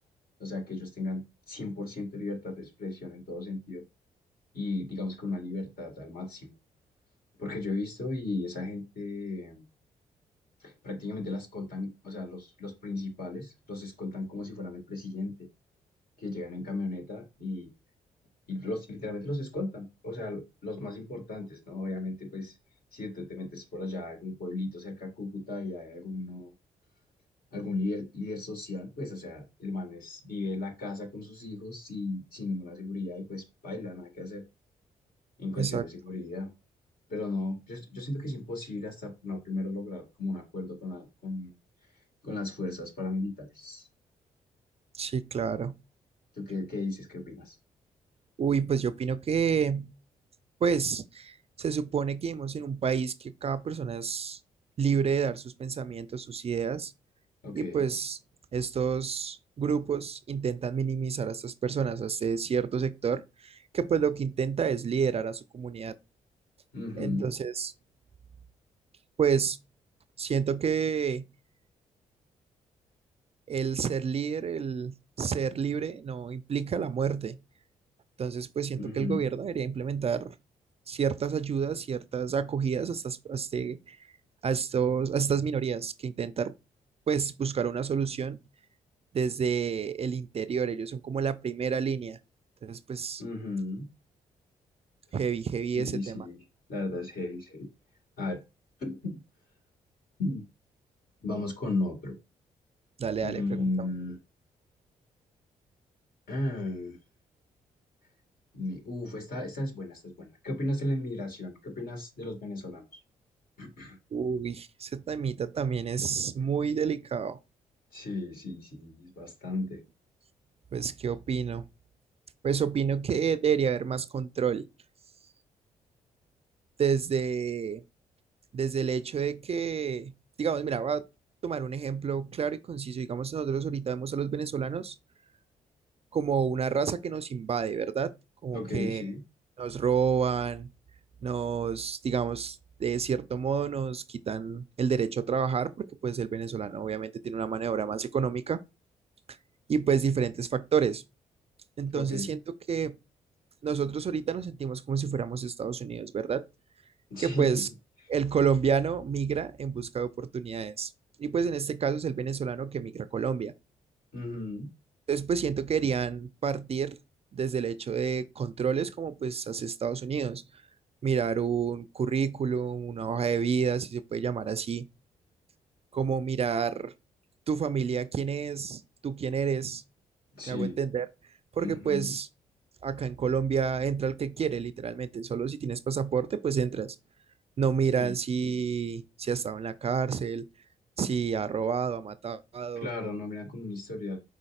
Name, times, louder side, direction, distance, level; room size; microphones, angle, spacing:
voice 1, 0.4-3.8 4.5-6.5 7.4-9.6 10.6-15.5 16.2-17.7 18.5-22.6 22.9-26.5 27.5-34.4 35.4-36.5 37.1-41.5 42.2-43.9 46.3-47.6 57.4-57.9 66.7-67.3 78.8-79.2 93.2-93.9 95.7-96.4 96.7-97.7 98.2-98.4 98.8-99.2 100.2-100.4 101.2-102.2 103.2-104.2 106.3-107.0 108.5-113.0 113.6-114.0 117.9-119.8 138.5-139.2 151.9-152.4 157.1-157.6 164.1-164.7 180.3-180.8 181.6-182.1 188.0-188.2 192.8-194.2, left 2 dB, 60° left, 1.9 m, -35 dB
voice 2, 35.6-35.9 44.9-45.8 48.4-49.9 50.6-54.4 54.8-56.9 57.5-58.2 58.5-65.9 67.0-67.7 69.2-69.6 70.2-71.3 73.5-77.4 78.2-80.3 80.9-84.0 84.4-86.5 87.1-88.4 89.1-92.2 92.6-93.2 95.1-96.2 103.0-103.6 114.1-117.4 120.7-121.7 122.4-124.7 126.8-127.8 128.5-130.1 130.4-131.0 131.4-134.9 136.1-138.1 138.4-139.0 139.6-140.7 141.2-148.6 149.7-151.0 151.8-152.4 152.7-152.9 153.6-156.4 157.2-157.7 158.1-160.9 161.2-163.5 165.1-167.0 167.3-170.6 171.0-174.9 175.9-176.9 177.5-179.8 180.5-181.1 181.5-182.3 182.8-187.0 187.6-190.5 191.0-192.9, right 6 dB, 35° right, 0.4 m, -29 dB
5.1 x 3.8 x 2.4 m
hypercardioid pair, 40°, 17 cm